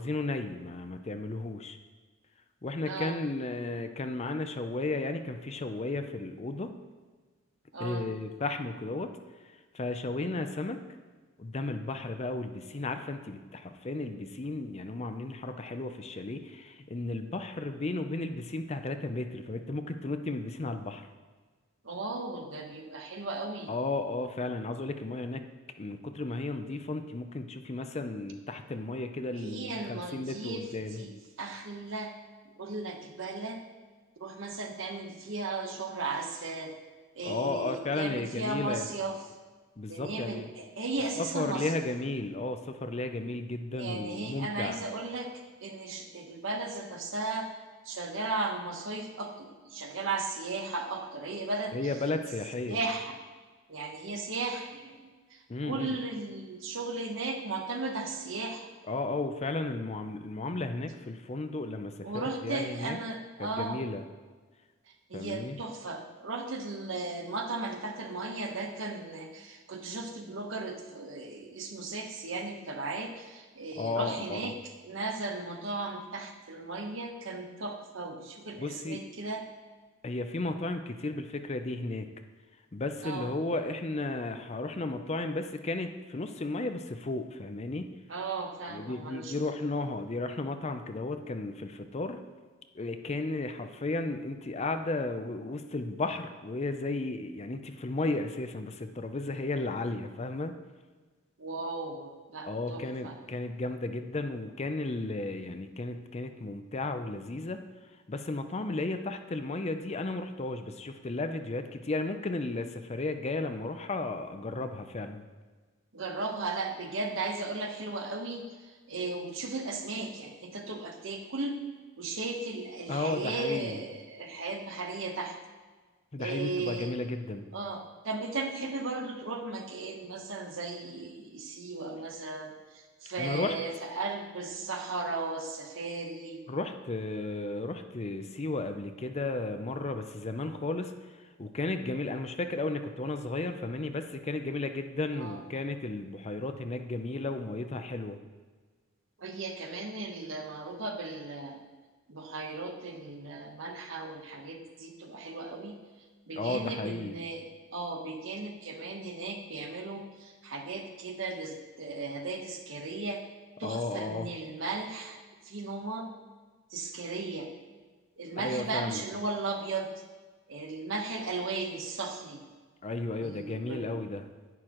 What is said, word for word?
عاوزينه ني، ما, ما تعملوهوش. واحنا اه. كان آه، كان معانا شوايه، يعني كان في شوايه في الاوضه، اه. آه، فحم وكدهوت. فشوينا سمك قدام البحر بقى والبسين. عارفه انت بت- حرفيا البسين، يعني هم عاملين حركه حلوه في الشاليه، ان البحر بينه وبين البسين بتاع ثلاثة متر، فانت ممكن تنط من البسين على البحر. واو، ده بيبقى حلو قوي. اه اه فعلا، عاوز اقول لك المايه هناك من كتر ما هي نظيفه، انت ممكن تشوفي مثلا تحت المايه كده ال هي خمسين متر المالديف قدام. دي احلى، بقول لك بلد تروح مثلا تعمل فيها شهر عسل، اه اه إيه فعلا تعمل هي فيها جميله. مصيف. بالظبط بنعمل، يعني. هي اساسا السفر ليها مصيف. جميل، اه السفر ليها جميل جدا يعني هي، انا وممتع. عايزه اقول لك ان ش- البلد ذات نفسها شغاله على المصايف اكتر، شغاله على السياحه اكتر، هي بلد هي بلد سياحيه. سياحه. يعني هي سياحه يعني، امم. كل الشغل هناك معتمد على السياحه. اه اه وفعلا المعامله المعامله هناك في الفندق لما سافرت ورحت يعني هناك انا كانت اه، جميله. هي فاهماني؟ تحفه. رحت المطعم اللي تحت الميه ده، كان كنت شفت بلوجر اتف- اسمه ساكس يعني متابعاه، إيه، اه راح اه. هناك نزل مطاعم تحت الميه، كان تحفه وبيشوف بصي، الاسماك كده. هي في مطاعم كتير بالفكرة دي هناك، بس اللي اه. هو احنا ح- رحنا مطاعم بس كانت في نص المية بس فوق، فاهماني؟ اه يعني دي فاهمه، ما دي انا دي شفت. رحناها، دي رحنا مطعم كدهوت كان في الفطار. إيه، كان حرفيا انت قاعدة و- وسط البحر، وهي زي يعني انت في المية اساسا، بس الترابيزة هي اللي عالية، فاهمة؟ واو، لا اه كانت تحفه. كانت جامدة جدا، وكان ال يعني كانت كانت ممتعة ولذيذة. بس المطاعم اللي هي تحت المية دي انا مرحتهاش، بس شفت لها فيديوهات كتير، يعني ممكن السفرية الجاية لما اروحها اجربها فعلا. جربها، لا بجد عايزه اقول لك حلوه قوي. إيه، وبتشوف الاسماك، يعني انت تبقى بتاكل وشايف ال- اه ده حقيقي. الحياه الحياه البحريه تحت. ده حقيقي بتبقى إيه. جميلة جدا. اه، طب انت بتحب برضو تروح مكان مثلا زي سيوه مثلا، في انا رحت في قلب الصحراء والسفاري؟ رحت رحت سيوة قبل كده مرة بس زمان خالص، وكانت جميلة. انا مش فاكر قوي اني كنت وانا صغير فماني، بس كانت جميلة جدا، اه. وكانت البحيرات هناك جميلة وميتها حلوة. هي كمان المعروفه بالبحيرات المالحه والحاجات دي بتبقى حلوه قوي، اه ده بجانب حقيقي. ان اه بجانب كمان هناك بيعملوا حاجات كده لز- هدايا تذكاريه اه تحفه من اه الملح، في نمط تذكاريه. الملح ايوه بقى مش اللي فاهمك. هو الابيض، الملح الالوان الصخري. ايوه ايوه ده جميل قوي ده.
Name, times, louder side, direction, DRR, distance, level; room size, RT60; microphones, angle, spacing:
voice 1, 0.0-1.8 2.6-6.7 7.8-9.1 9.7-10.8 11.4-21.1 23.7-25.4 25.8-31.0 37.2-38.9 39.8-40.5 41.2-44.8 51.7-52.8 55.5-56.0 58.9-63.0 63.4-64.0 65.1-65.6 73.8-74.5 78.6-79.0 80.0-82.1 82.7-87.9 88.7-92.2 92.7-100.6 102.4-107.6 108.1-115.3 122.9-123.8 126.1-127.5 133.2-133.6 136.5-148.2 156.4-157.2 163.6-164.3 168.4-169.0 172.8-174.3, left 2 dB, 30° left, 8 dB, 0.5 m, -34 dB
voice 2, 2.8-3.2 7.7-8.1 21.8-23.7 29.4-30.6 31.0-31.1 31.4-32.1 32.6-33.6 34.2-36.7 37.2-39.2 39.9-41.6 43.8-45.3 45.6-47.5 47.8-51.8 52.7-53.2 53.7-58.7 62.0-63.8 65.1-74.5 74.8-79.4 83.0-83.4 88.1-89.3 101.4-103.2 115.9-118.5 118.9-121.6 122.0-125.4 126.2-126.9 127.5-132.5 133.0-136.4 145.2-145.4 149.2-151.6 152.1-155.8 156.3-163.2 163.6-165.2 165.5-166.1 166.7-167.5 168.2-169.9 170.5-172.4 173.2-174.0, right 3 dB, 70° right, 4 dB, 1.1 m, -36 dB
10.5 x 9.8 x 3.0 m, 1.4 s
head